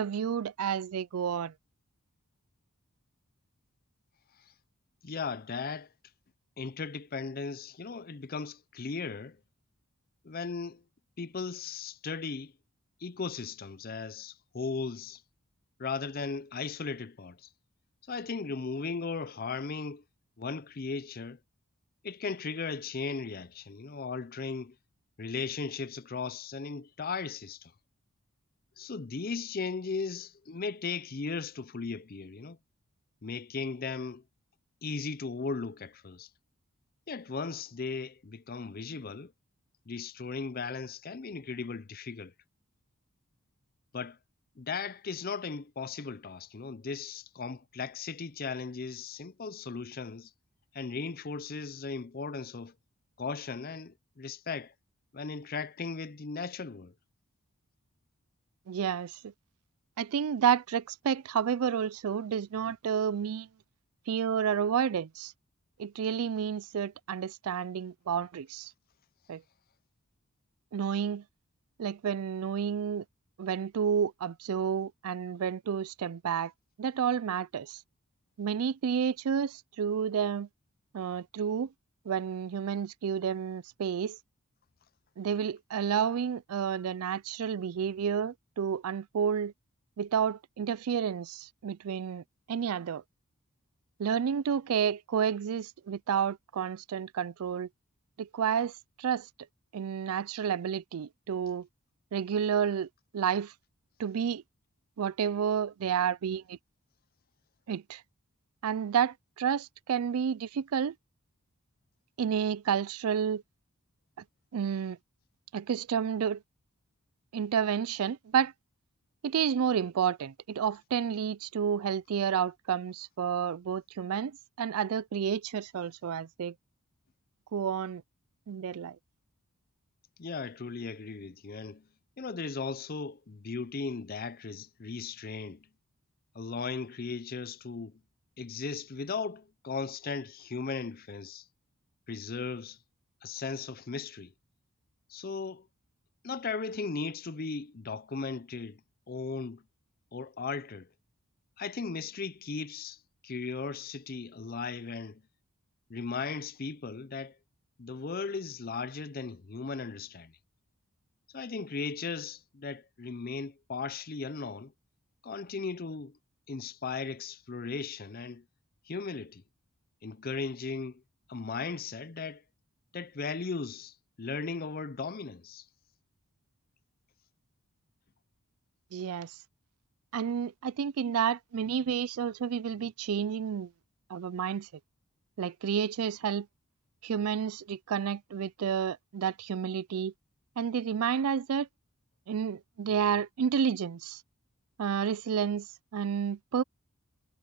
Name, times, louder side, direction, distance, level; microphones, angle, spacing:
voice 1, 0.0-1.5 58.7-59.3 60.0-63.5 64.1-65.3 65.8-68.7 69.3-69.4 70.7-71.2 71.8-73.0 73.4-76.5 76.8-77.8 78.4-80.5 80.9-81.7 82.1-84.2 85.2-89.5 90.0-93.0 94.0-97.7 98.2-98.7 99.0-99.3 99.7-101.7 102.1-102.9 103.1-103.5 104.0-104.4 105.0-106.6 107.7-108.0 108.6-110.9 112.2-113.4 114.5-115.0 115.5-116.4 117.3-118.5 119.2-126.5 127.5-128.0 128.5-129.0 178.9-179.4 180.1-183.7 184.1-184.7 185.4-186.5 187.0-190.1 190.6-191.7 192.3-194.2 194.8-195.7 195.9-196.6, right 7 dB, 80° right, 0.4 m, -30 dB
voice 2, 5.0-5.9 6.6-9.4 10.2-10.8 11.2-12.5 13.0-15.2 15.8-17.4 18.1-20.0 20.4-21.4 22.0-24.7 25.2-27.7 28.8-32.6 33.2-34.2 34.8-36.3 37.1-39.3 39.9-42.3 43.9-44.2 44.6-50.3 50.7-52.7 53.2-54.7 55.1-56.9 130.2-131.8 132.2-135.7 136.3-137.9 138.4-141.4 142.1-142.8 143.2-144.3 145.1-145.6 146.2-148.8 149.1-149.6 150.1-150.9 151.6-153.0 153.2-155.2 155.9-157.3 157.8-160.3 161.3-164.7 165.2-166.1 166.5-168.4 168.9-169.4 170.0-171.0 171.3-172.4 172.9-175.6, left 4 dB, 40° left, 0.6 m, -37 dB
head